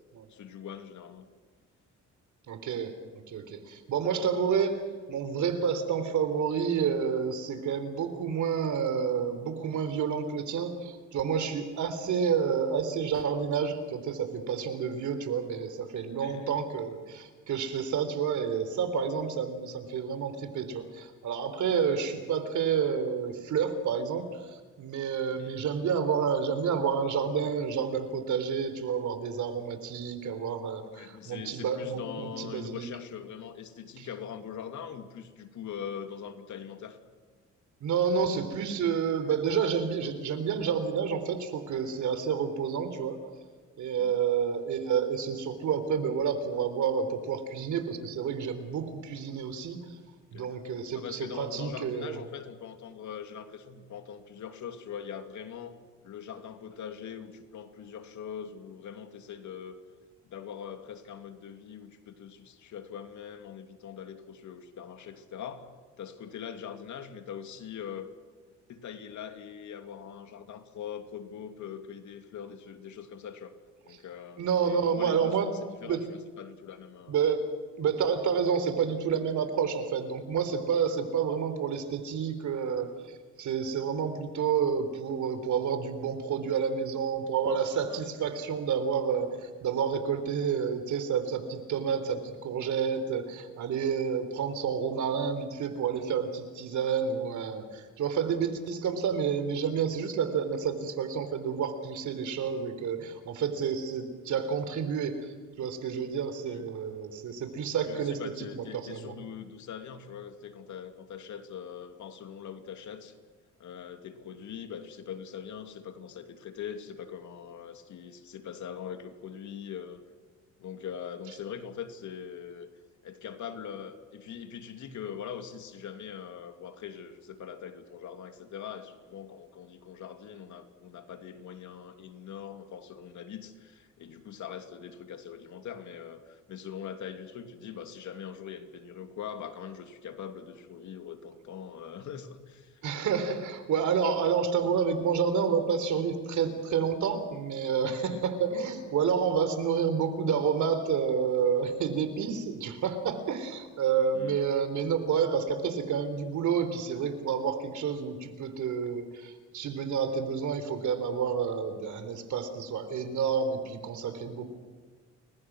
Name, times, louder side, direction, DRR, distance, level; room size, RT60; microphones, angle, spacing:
voice 1, 0.3-1.3 16.2-16.7 25.3-25.5 30.9-37.0 39.3-39.7 44.0-44.2 50.3-50.6 50.9-55.8 56.0-59.8 60.2-65.7 66.0-68.1 68.7-73.5 73.8-77.2 87.9-88.1 98.5-98.6 106.5-106.7 107.9-113.2 113.6-120.0 120.6-122.7 123.0-142.8 147.8-148.2 154.1-154.4, left 8 dB, 70° left, 7 dB, 2.7 m, -42 dB
voice 2, 2.5-4.8 5.1-32.9 34.0-34.1 37.8-43.2 43.8-50.0 50.3-52.2 74.4-76.0 77.1-77.4 77.8-109.1 142.8-164.5, right 7 dB, 75° right, 9 dB, 3.8 m, -29 dB
29.5 x 22.5 x 6.3 m, 1.5 s
cardioid pair, 90°, 30 cm